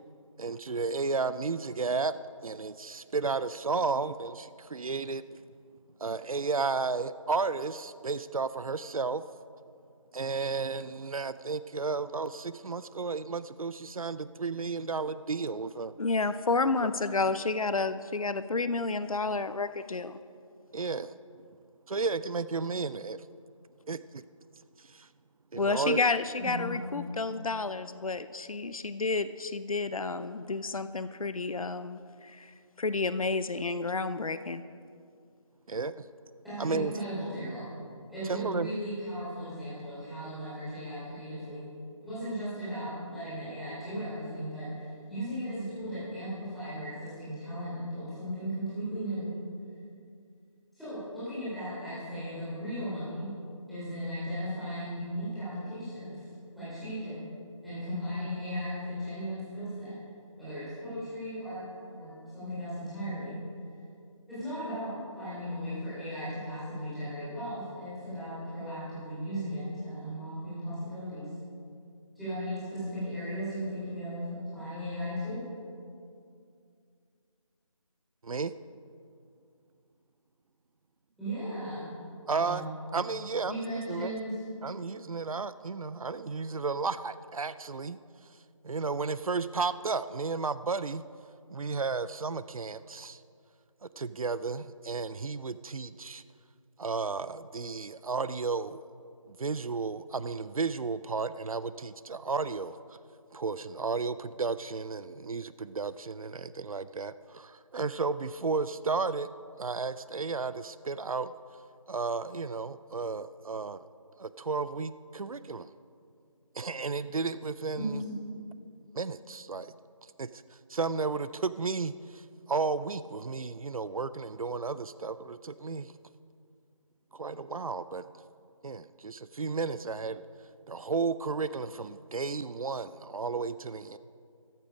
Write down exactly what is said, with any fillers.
into the A I Music app, and it spit out a song, and she created an A I artist based off of herself. And I think uh, about six months ago, eight months ago, she signed a three million dollar deal with her. Yeah, four months ago, she got a she got a three million dollar record deal. Yeah, so yeah, it can make you a millionaire. Well, she got it. She got to recoup those dollars, but she she did she did um, do something pretty um, pretty amazing and groundbreaking. Yeah, I mean, it's a really powerful example of how to leverage A I creatively. It wasn't just about letting the A I do everything, but using it as a tool to amplify her existing talent and build something completely new. So, looking at that, I'd say the real money is in identifying unique applications, like she did, and combining A I with a genuine skill set, whether it's poetry, art, or something else entirely. It's not about finding a way for A I to passively generate wealth, it's about proactively using it to unlock new possibilities. Do you have any specific areas you're thinking of applying A I to? Me? Yeah. Uh, I mean, yeah, I'm You using it. mentioned, I'm using it. I, you know, I didn't use it a lot actually. You know, when it first popped up, me and my buddy, we have summer camps uh, together, and he would teach uh, the audio visual, I mean, the visual part, and I would teach the audio portion, audio production and music production and anything like that. And so before it started, I asked A I to spit out, uh, you know, uh, uh, a twelve-week curriculum. And it did it within minutes. Like, it's something that would have took me all week with me, you know, working and doing other stuff. It would have took me quite a while. But, yeah, just a few minutes, I had the whole curriculum from day one all the way to the end.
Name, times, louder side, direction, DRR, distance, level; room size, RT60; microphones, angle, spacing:
voice 1, 0.4-2.1 2.4-5.2 6.0-9.2 10.1-15.9 16.8-16.9 20.7-21.1 21.9-23.2 23.9-24.2 24.8-25.1 25.5-26.0 35.7-36.1 36.6-36.9 38.3-38.7 78.2-78.5 82.3-84.1 84.6-88.0 88.6-91.0 91.5-93.2 93.8-96.2 96.8-98.8 99.3-102.8 103.3-109.3 109.6-111.3 111.9-113.9 114.2-115.7 116.5-118.0 118.9-119.7 120.2-125.9 127.1-128.0 128.6-130.3 130.7-134.0, right 4 dB, 80° right, 15 dB, 0.5 m, -33 dB
voice 2, 16.0-20.2 25.6-34.6, left 3 dB, 85° left, 13 dB, 0.7 m, -30 dB
voice 3, 26.4-26.8 36.4-37.7 38.1-41.7 42.0-49.3 50.8-53.3 53.7-56.2 56.5-57.3 57.6-59.9 60.4-63.4 64.3-71.3 72.2-75.4 81.2-81.9 82.3-82.7 83.5-84.3 117.8-118.1, equal, ahead, -15 dB, 3.9 m, -36 dB
14.0 x 10.5 x 5.2 m, 2.4 s
figure-of-eight pair, 165°, 18 cm